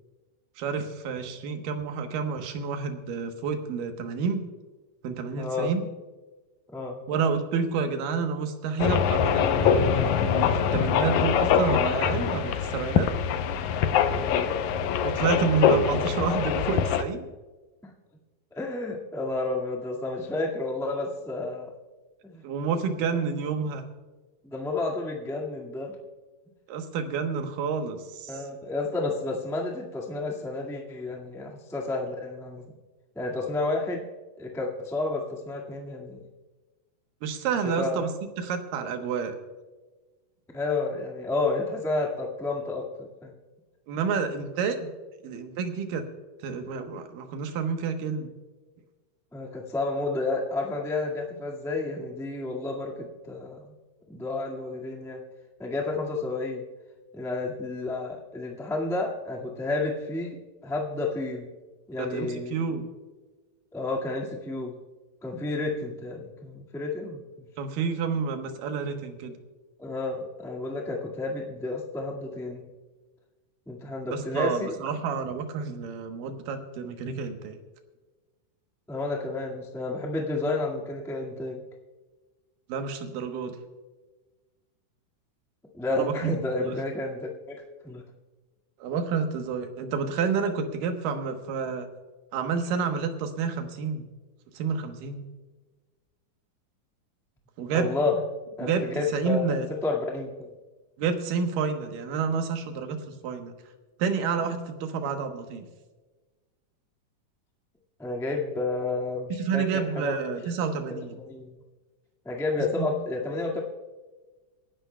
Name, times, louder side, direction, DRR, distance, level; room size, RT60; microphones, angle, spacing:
voice 1, 0.6-4.4 5.0-5.8 7.1-13.1 15.0-17.3 22.4-23.8 26.7-28.4 37.2-38.1 38.4-39.4 43.9-44.9 45.2-46.0 46.4-48.3 62.0-62.9 67.6-69.3 74.1-77.6 82.7-83.6 85.9-86.8 88.8-91.9 92.3-94.1 94.5-95.3 97.6-97.9 98.6-99.7 101.0-103.0 103.2-103.5 104.0-105.6 109.3-111.1 112.6-112.9, right 5 dB, 85° right, 6 dB, 2.8 m, -29 dB
voice 2, 5.3-5.7 6.7-7.0 14.1-14.5 17.8-17.9 18.5-21.7 22.2-22.4 24.4-26.0 28.3-32.6 33.1-34.0 34.4-36.2 37.6-38.1 40.5-43.3 49.3-53.7 54.1-55.2 55.6-56.6 57.1-60.4 60.6-61.5 61.9-62.6 63.7-64.8 65.2-67.5 69.8-72.7 73.7-74.7 78.9-81.6 85.7-88.0 97.7-98.2 98.6-100.5 108.0-110.1 111.3-111.5 112.2-113.6, left 3 dB, 5° left, -1 dB, 0.5 m, -31 dB
sound 1, 8.8-17.0, left 7 dB, 75° left, 1.9 m, -24 dB
27.5 x 11.5 x 2.3 m, 1.2 s
omnidirectional pair, 3.9 m